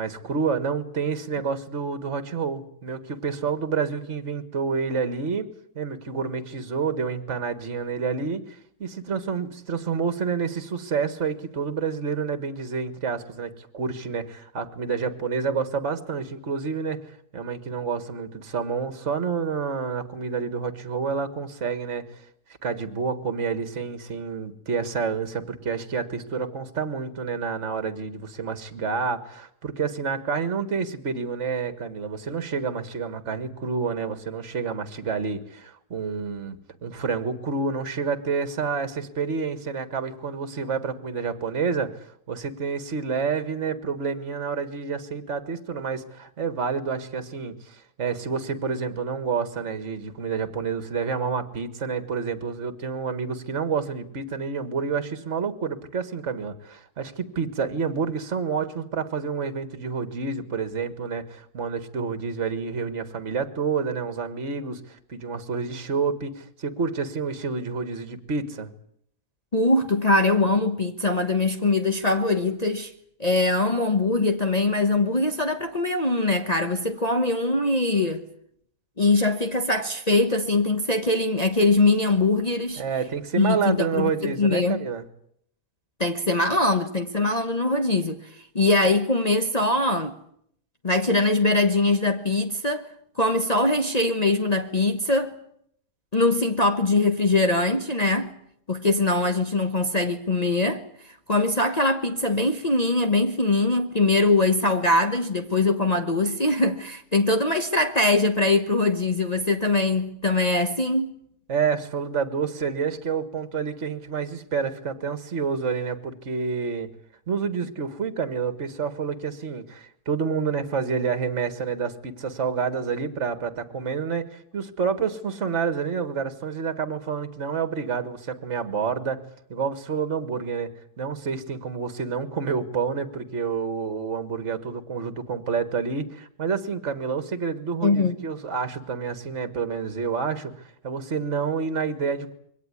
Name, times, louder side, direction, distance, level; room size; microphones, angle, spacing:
voice 1, 0.0-5.5 5.8-17.0 17.3-22.3 22.6-41.9 42.3-68.7 82.8-85.0 111.5-116.9 117.3-129.2 129.5-130.7 131.0-142.3, right 5 dB, 50° right, 2.0 m, -28 dB
voice 2, 69.5-72.9 73.2-78.2 79.0-82.8 83.4-84.9 86.0-88.2 88.5-90.1 90.8-92.9 93.2-95.4 96.1-98.3 98.7-100.8 101.3-111.1 137.8-138.2, left 2 dB, 30° left, 1.2 m, -22 dB
23.0 x 17.5 x 9.8 m
omnidirectional pair, 1.6 m